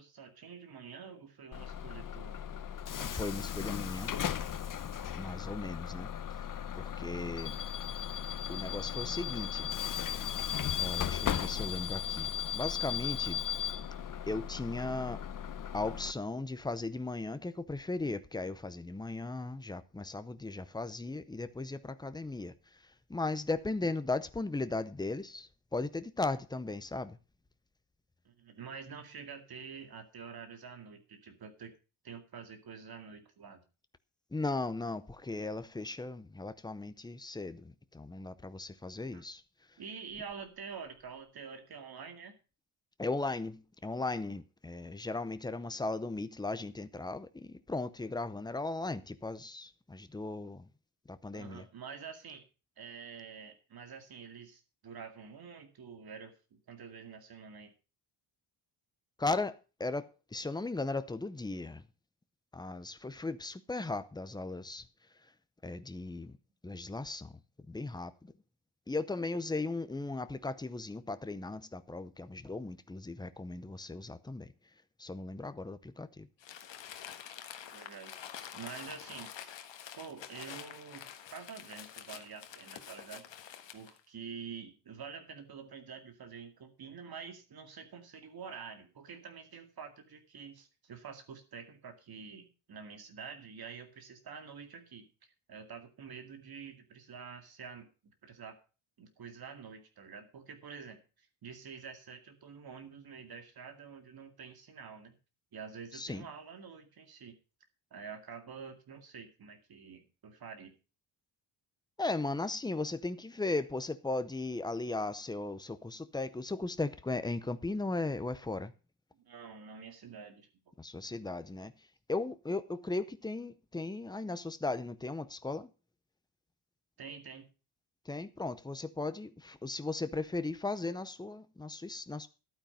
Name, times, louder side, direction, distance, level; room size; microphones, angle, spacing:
voice 1, 0.0-2.4 28.2-31.7 32.0-33.6 39.1-39.2 39.8-42.4 51.3-52.5 52.8-57.7 77.7-78.1 78.5-79.3 80.0-83.2 83.7-95.1 95.5-98.6 99.0-105.2 105.5-107.4 107.9-110.7 119.1-120.7 127.0-127.5, right 6 dB, 45° right, 2.3 m, -47 dB
Bus / Alarm, 1.5-16.1, left 9 dB, 40° left, 0.8 m, -36 dB
voice 2, 3.0-4.1 5.1-6.1 6.7-7.5 8.5-9.7 10.8-13.4 14.3-15.2 15.7-27.2 34.3-39.4 43.0-50.7 51.1-51.7 59.2-61.8 62.5-64.8 65.6-66.4 66.6-67.4 67.7-68.3 68.9-74.5 75.0-76.3 105.9-106.3 112.0-118.7 120.8-125.7 128.1-132.3, left 3 dB, 10° left, 0.6 m, -37 dB
Crumpling crinkling, 76.4-84.0, left 9 dB, 60° left, 1.4 m, -47 dB
12.0 x 9.0 x 5.6 m
wide cardioid pair, 175°, 49 cm